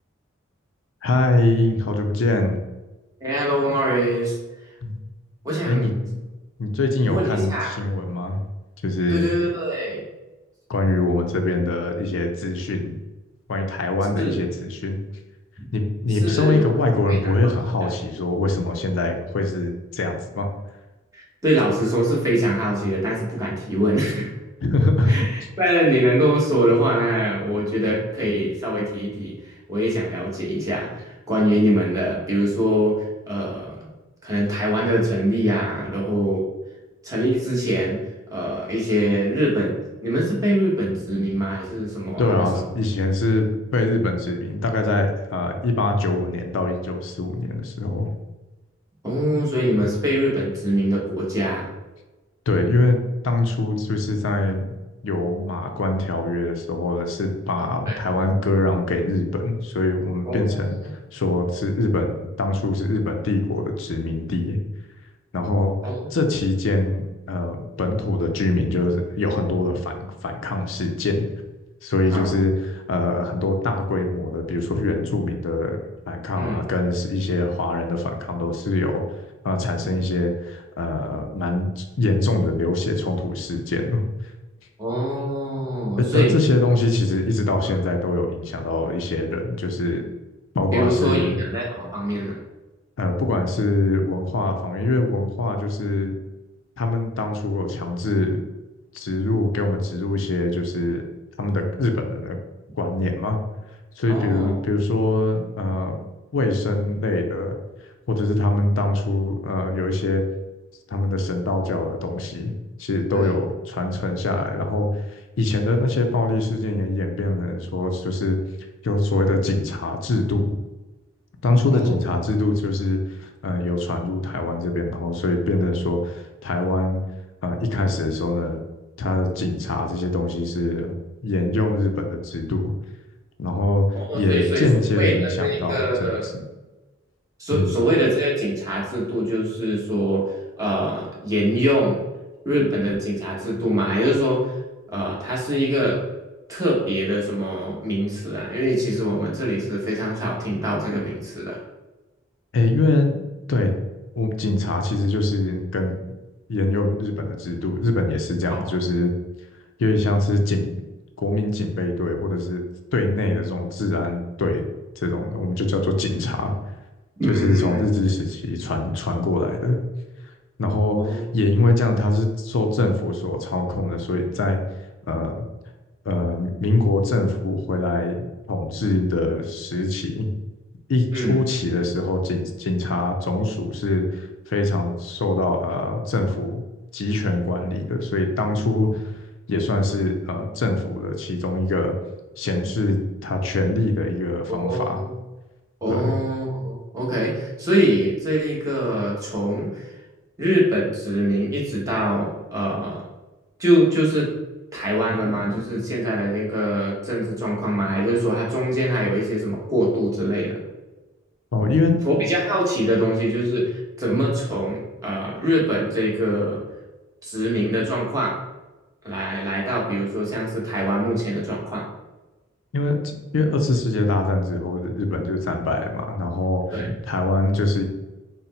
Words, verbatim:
嗨，好久不见。哎，Hello Morris，我哎，想你你最近有问一看下，新闻吗？就是对对对对，关于我这边的一些资讯，关于台湾的一些是资讯。你你身为一个是，外国人，不会非常很好奇说为什么现在会是这样子吗？对，老实说是非常好奇的，但是不敢提问。但是你能跟我说的话，那我觉得可以稍微提一提，我也想了解一下关于你们的，比如说呃，可能台湾的成立啊，然后成立之前，呃，一些日本，你们是被日本殖民吗？还是什么？对啊，那个时候？以前是被日本殖民，大概在呃一八九五年到一九四五年的时候。哦，所以你们是被日本殖民的国家。对，因为当初就是在有马关条约的时候呢，是把台湾割让给日本，所以我们变成哦说是日本当初是日本帝国的殖民地。然后哦这期间，呃，本土的居民就是有很多的反反抗事件，所以就好，是呃很多大规模的，比如说原住民的反抗啊，嗯，跟一些华人的反抗都是有呃产生一些呃蛮严重的流血冲突事件的。哦，而而这所以些东西其实一直到现在都有影响到一些人，就是包括比如说影是响在什么方面呢？呃，不管是文化方面，因为文化就是他们当初有强制植入给我们植入一些就是他们的日本人的观念嘛，所以比如比哦，如说呃卫生类的，或者是他们当初呃有一些他们的神道教的东西，其实都对，有传承下来，然后以前的那些暴力事件也演变成说就是有所谓的警察制度。当初的警哦，察制度就是，呃，有传入台湾这边，然后所以变成说，台湾，呃，一开始的时候呢，他的警察这些东西是沿用日本的制度，然后哦，所以也间所以所接的影谓的这响到政个治。所所谓嗯，的这个警察制度，就是说呃沿用日本的警察制度吗？还是说呃它是一个特别的什么名词啊？因为其实我们这里是非常少听到这个名词的。诶，因为对我们警察其实就是跟沿用日本的制度，日本也是这样，就是有点像是警国民警备队或者是队内的这种治安队这种，我们就叫做警察，就是从日嗯治时期传传过来的。然后哦也因为这样，它是受政府所操控的，所以在呃呃民国政府回来统治的时期，一初嗯，期的时候，警警察总署是非常受到呃政府集权管理的，所以当初也算是呃政府的其中一个显示他权力的一个方法。哦对，哦，OK，所以这一个从日本殖民一直到呃，就就是台湾了吗？就是现在的那个政治状况吗？还是说它中间还有一些什么过渡之类的？哦，因为我比较好奇的东西就是怎么从呃日本这个殖民的状况来来到，比如说像是台湾目前的状况。因为因为二次世界大战之后，日本就战败了嘛，然后对，台湾就是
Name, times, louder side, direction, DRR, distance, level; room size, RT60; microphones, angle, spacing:
voice 1, 1.0-2.6 4.8-5.0 5.6-6.2 6.6-8.4 8.8-9.3 10.7-13.0 13.5-15.0 15.7-20.5 24.6-25.1 42.2-48.1 52.5-53.0 53.2-54.8 55.0-60.8 61.1-64.6 65.3-65.8 66.1-71.3 71.8-75.8 76.1-79.0 79.4-84.0 86.0-90.0 90.5-91.4 93.0-96.1 96.8-98.4 98.9-101.0 101.4-102.4 102.7-103.4 104.0-106.0 106.3-107.6 108.1-110.2 110.9-114.9 115.4-118.4 118.8-120.5 121.4-127.0 127.4-128.6 129.0-131.0 131.2-132.7 133.4-133.9 134.1-136.4 137.5-137.7 152.5-153.2 153.5-153.7 154.2-156.0 156.5-159.1 159.8-160.8 161.2-162.6 162.9-164.6 165.0-166.5 167.3-169.8 170.6-174.6 175.1-175.4 176.1-180.3 180.9-186.6 186.9-189.0 189.5-191.9 192.4-195.0 195.9-196.1 211.5-212.0 222.7-226.8 227.1-227.8, left 2 dB, 80° left, 5 dB, 0.5 m, -23 dB
voice 2, 3.2-4.4 5.4-5.9 7.0-7.7 9.1-10.0 14.2-14.4 16.1-16.7 17.1-17.3 21.1-24.3 25.1-33.8 34.2-36.4 37.0-38.0 38.3-42.6 49.0-51.7 57.9-58.0 60.2-60.9 65.8-66.1 72.1-72.4 76.4-76.6 84.8-86.3 87.6-87.7 90.7-92.4 104.1-104.6 113.1-113.3 121.7-122.0 133.9-134.6 135.0-136.2 137.4-140.2 140.6-142.0 142.4-144.6 144.9-146.0 146.5-151.6 158.5-158.7 167.2-167.9 170.9-171.2 181.1-181.4 194.5-195.1 195.8-199.9 200.4-203.0 203.6-204.3 204.7-210.6 212.0-216.6 217.2-218.3 219.0-221.8 226.7-226.9, equal, 15° right, -5 dB, 1.0 m, -23 dB
4.1 x 2.0 x 4.0 m, 1.1 s
head